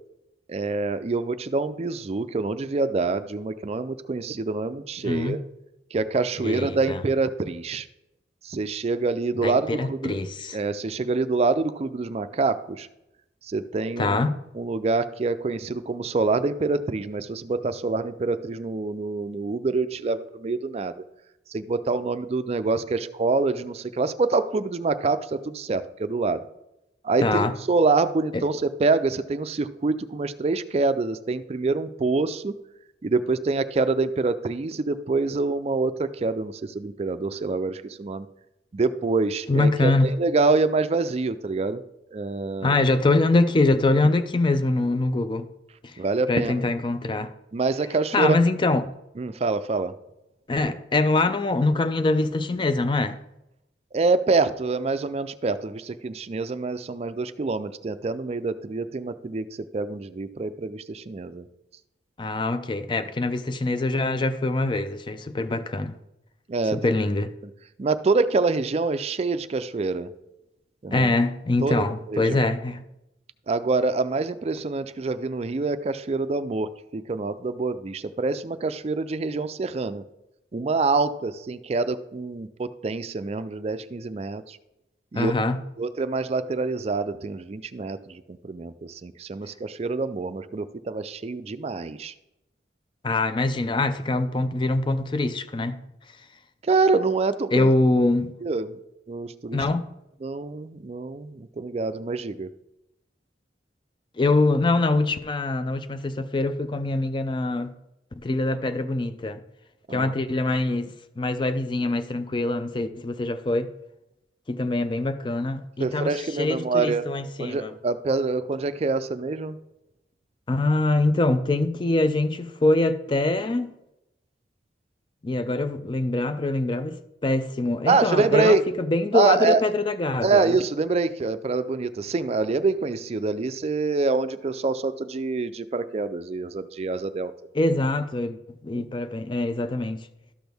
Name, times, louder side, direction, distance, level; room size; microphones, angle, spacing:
voice 1, 0.5-5.4 5.9-7.9 8.4-10.2 10.5-12.9 13.4-14.2 14.5-20.9 21.5-26.4 27.0-32.5 33.0-38.3 38.7-41.8 42.1-42.8 46.0-46.7 47.5-48.4 49.2-49.9 53.9-59.5 59.7-61.5 66.5-66.9 67.8-70.1 70.8-71.1 71.6-72.4 73.5-80.0 80.5-84.6 85.1-85.3 85.8-92.1 96.6-97.7 98.4-98.7 99.1-99.6 100.2-102.5 109.9-110.1 115.8-117.1 117.4-119.6 127.9-128.6 129.1-129.6 130.2-137.3 138.7-138.9, right 3 dB, 35° right, 0.4 m, -26 dB
voice 2, 5.0-5.4 6.4-7.0 9.4-10.6 14.0-14.4 27.2-27.5 28.3-28.4 39.5-40.1 42.6-45.5 45.8-46.0 46.3-47.3 48.1-48.9 50.5-53.2 62.2-66.0 66.7-67.3 70.9-72.8 85.1-85.6 93.0-95.8 97.5-98.4 99.5-99.9 104.2-107.8 108.2-109.4 109.9-113.7 114.5-117.7 120.5-123.7 125.2-130.5 137.5-138.4 138.6-140.0, left 2 dB, 25° left, 0.4 m, -24 dB
12.5 x 6.1 x 3.4 m
head